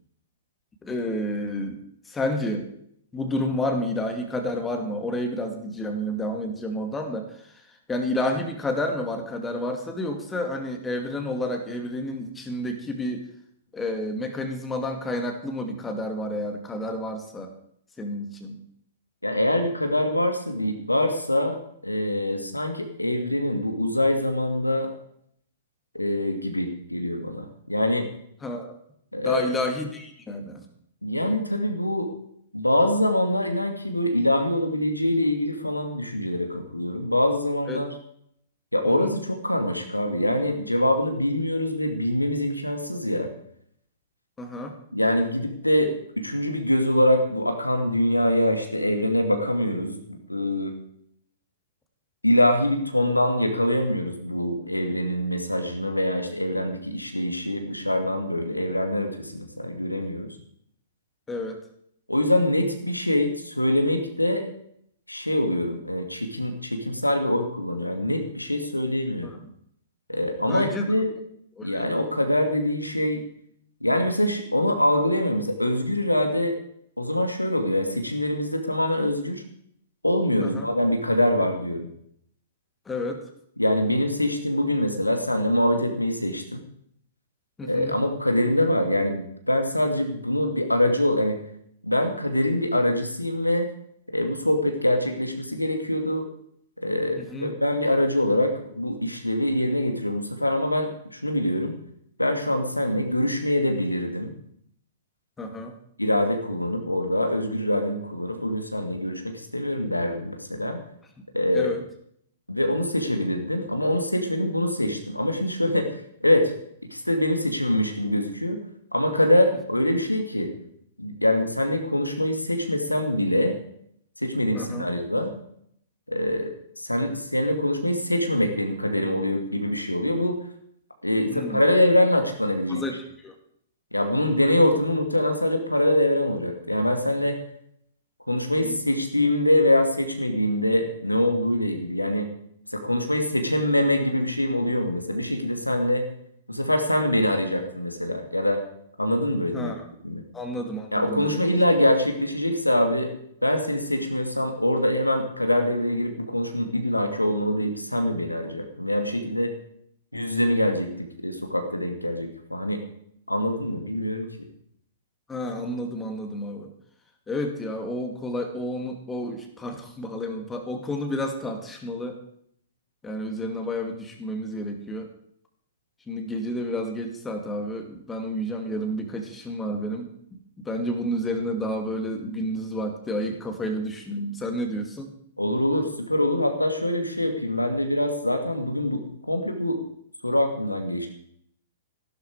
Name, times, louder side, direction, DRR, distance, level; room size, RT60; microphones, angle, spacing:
voice 1, 0.8-2.7 3.1-7.6 7.9-13.2 13.7-17.5 18.0-18.6 28.4-28.7 29.2-30.7 37.7-37.8 38.8-39.1 44.4-44.8 61.3-61.6 69.2-69.5 70.4-70.9 71.6-72.0 80.4-80.7 82.9-83.2 87.6-88.0 97.2-97.5 105.4-105.7 111.5-111.8 124.5-124.9 131.3-131.6 132.7-133.3 138.5-138.8 149.5-149.8 150.3-151.5 165.3-166.7 167.3-172.2 173.0-175.1 176.1-180.1 180.6-185.1, left 1 dB, 10° left, 4 dB, 2.4 m, -30 dB
voice 2, 19.2-21.6 21.8-24.9 25.9-28.1 29.1-29.5 31.0-32.1 32.5-37.9 38.7-43.3 44.9-50.8 52.2-60.3 62.1-64.5 65.1-69.3 70.1-71.1 71.6-73.2 73.8-76.6 77.0-79.4 80.0-81.9 83.6-86.6 87.6-91.4 91.8-93.7 94.1-96.3 96.8-101.7 102.2-104.3 106.0-110.8 111.3-111.7 112.5-116.5 116.9-118.6 118.9-120.5 121.0-123.5 124.2-125.3 126.1-130.4 131.0-132.8 133.9-137.4 138.3-142.3 142.7-146.0 146.5-148.6 149.0-149.7 150.0-150.2 150.9-153.1 153.4-159.5 160.1-160.9 161.2-162.8 163.3-164.5 185.4-189.8 190.2-191.1, left 1 dB, 90° left, 5 dB, 2.3 m, -24 dB
15.5 x 12.0 x 4.9 m, 0.68 s
figure-of-eight pair, 110°, 0 cm